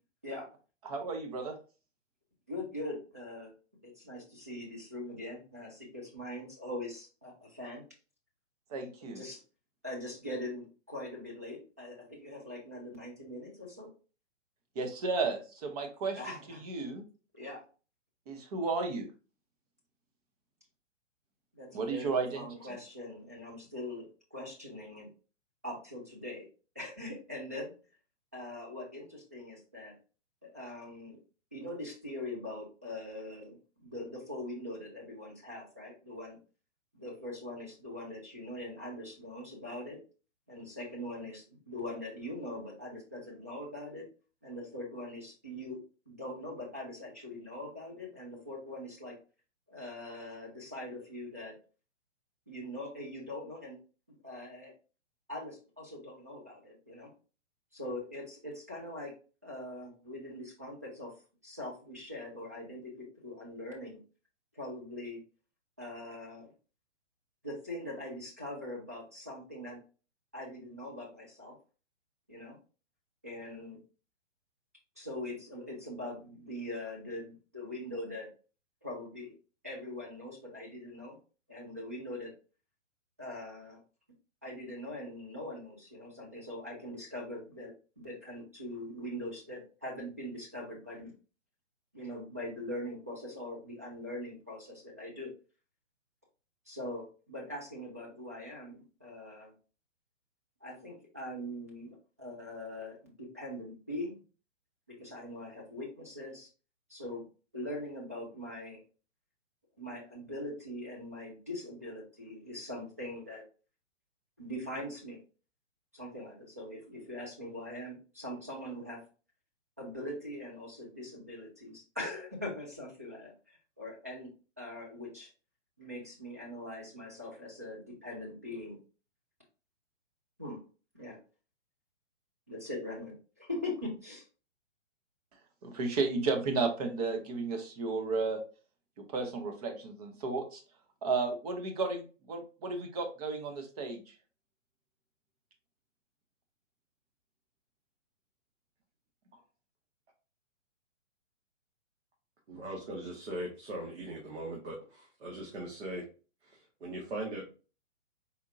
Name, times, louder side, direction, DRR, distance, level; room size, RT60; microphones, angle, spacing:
voice 1, 0.8-1.6 8.7-9.2 14.8-16.2 16.7-17.0 18.3-19.1 21.7-22.4 135.6-138.4 139.1-140.6 141.0-142.0 142.3-144.0, right 4 dB, 30° right, 5 dB, 0.8 m, -33 dB
voice 2, 2.5-3.5 3.8-7.8 9.0-9.4 9.8-13.9 16.1-16.6 17.3-17.6 21.5-25.1 25.6-26.5 26.8-27.7 28.3-29.9 30.4-31.2 31.5-36.4 36.9-40.0 40.5-44.1 44.4-45.8 46.1-49.2 49.7-51.5 52.5-53.8 54.2-54.7 55.3-57.1 57.7-59.1 59.4-61.1 61.4-64.0 64.5-65.2 65.8-66.5 67.4-69.8 70.3-71.5 72.3-72.6 73.2-73.8 75.0-78.3 78.8-79.3 79.6-81.2 81.5-82.3 83.2-83.8 84.4-91.1 91.9-95.3 96.7-99.5 100.6-104.2 104.9-106.5 106.9-107.2 107.5-108.8 109.8-113.4 114.4-115.2 115.9-119.0 119.8-123.3 123.8-124.3 124.6-125.3 125.8-128.8 130.4-130.6 130.9-131.2 132.5-134.2, left 1 dB, 15° right, -2 dB, 0.3 m, -42 dB
voice 3, 152.5-156.0 156.4-157.5, right 1 dB, 60° right, -2 dB, 1.5 m, -40 dB
4.3 x 3.6 x 2.6 m, 0.35 s
hypercardioid pair, 150°, 38 cm